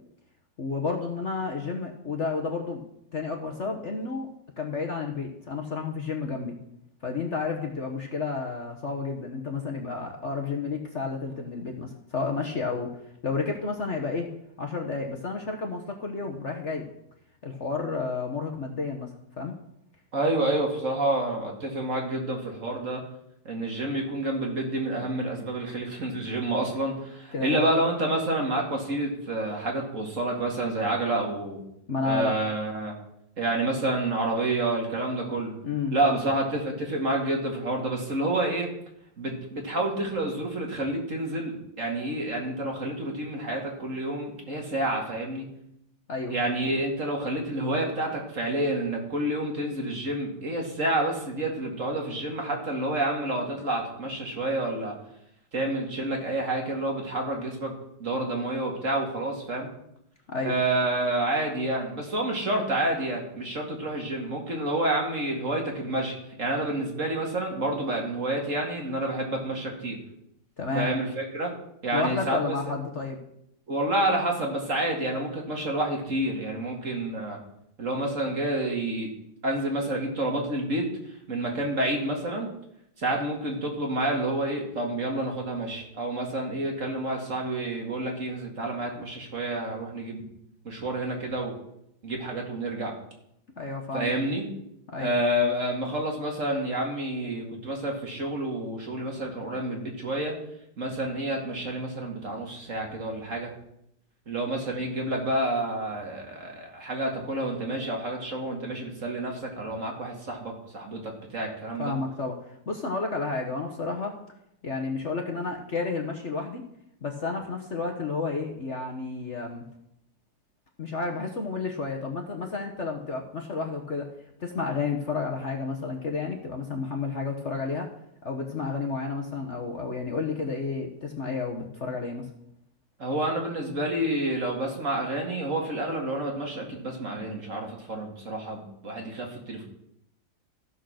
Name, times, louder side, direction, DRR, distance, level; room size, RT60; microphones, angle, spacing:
voice 1, 0.6-2.8 3.1-4.3 4.6-6.5 7.0-12.9 13.2-14.3 14.6-16.9 17.4-19.1 19.4-19.5 27.3-27.6 31.9-32.4 35.6-36.2 46.1-46.3 60.3-60.5 70.6-70.9 71.9-73.2 93.6-94.1 94.9-95.1 111.8-112.4 112.7-114.2 114.6-116.6 117.0-119.7 120.8-124.1 124.4-127.9 128.2-132.3, left 4 dB, 45° left, 2 dB, 1.2 m, -31 dB
voice 2, 20.1-23.0 23.4-31.6 32.0-32.9 33.4-35.5 35.9-38.7 39.2-45.5 46.3-54.9 55.5-57.7 58.0-59.7 60.4-70.0 70.7-71.5 71.8-72.6 73.7-77.4 77.8-79.1 79.4-80.9 81.3-82.5 83.0-90.2 90.6-91.5 92.0-92.9 93.9-94.5 95.0-100.4 100.8-103.5 104.3-111.9 133.0-139.6, right 1 dB, 45° right, 1 dB, 2.4 m, -29 dB
14.0 x 6.4 x 6.3 m, 0.77 s
omnidirectional pair, 2.0 m